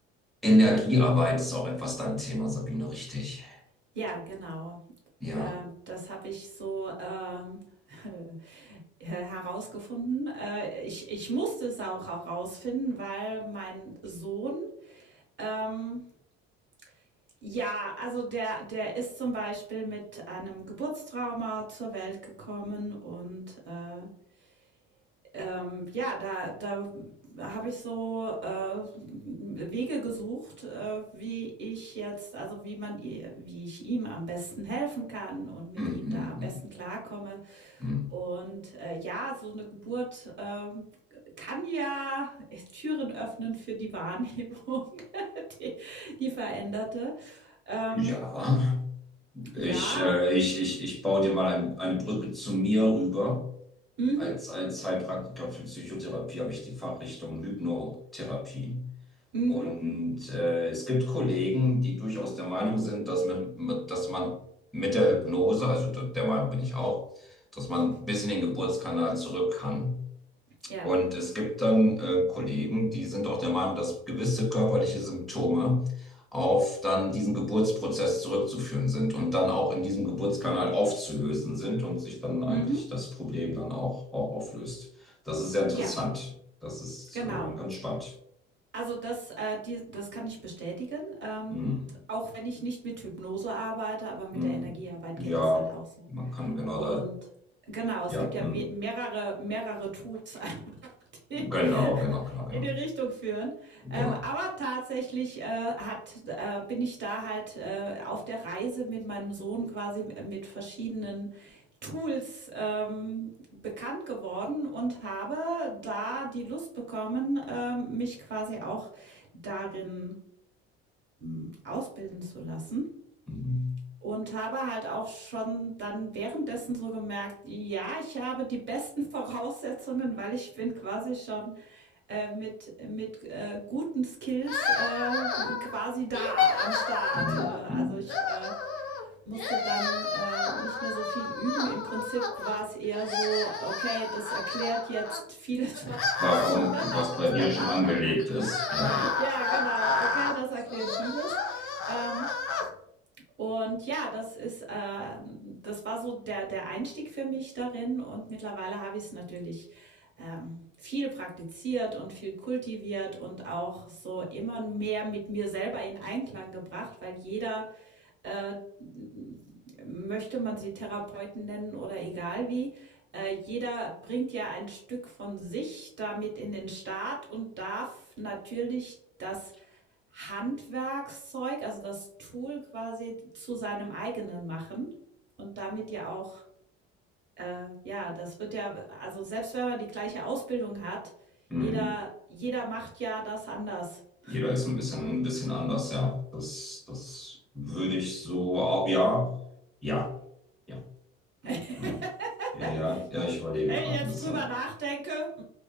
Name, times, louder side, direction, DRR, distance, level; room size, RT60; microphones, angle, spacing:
voice 1, 0.4-3.6 5.2-5.6 35.8-36.6 37.8-38.1 47.9-48.9 49.3-53.5 54.2-58.8 59.5-64.4 64.7-67.3 67.5-70.0 70.8-86.3 86.6-88.1 91.5-92.0 94.3-94.8 95.2-95.8 96.1-97.0 98.1-98.7 101.3-102.7 103.8-104.2 123.3-123.8 137.1-138.1 146.2-149.1 191.5-192.0 194.3-199.3 199.8-200.1 200.7-200.8 201.8-202.0 202.5-204.4, left 1 dB, ahead, -1 dB, 0.8 m, -29 dB
voice 2, 3.9-4.8 5.4-7.6 7.9-16.0 17.4-24.1 25.3-27.1 27.3-37.8 38.1-40.8 41.1-48.2 49.5-50.1 54.0-54.3 59.3-59.7 70.7-70.9 82.5-82.8 85.7-85.9 87.1-87.5 88.7-91.6 92.1-95.1 95.5-95.8 96.8-97.1 97.7-100.5 101.3-101.9 102.5-120.2 121.2-122.8 124.0-146.0 146.2-146.4 146.7-147.0 147.4-147.6 148.8-152.3 153.4-178.9 179.2-179.8 180.1-184.9 185.4-186.4 187.4-191.0 191.6-194.4 201.4-203.0 203.7-205.4, right 3 dB, 35° right, -1 dB, 1.1 m, -35 dB
sound 1, 134.5-135.7 136.1-137.6 138.1-139.0 139.3-142.6 142.9-145.2 145.7-152.7, left 5 dB, 45° left, 0.5 m, -31 dB
2.4 x 2.3 x 2.2 m, 0.71 s
hypercardioid pair, 70°, 32 cm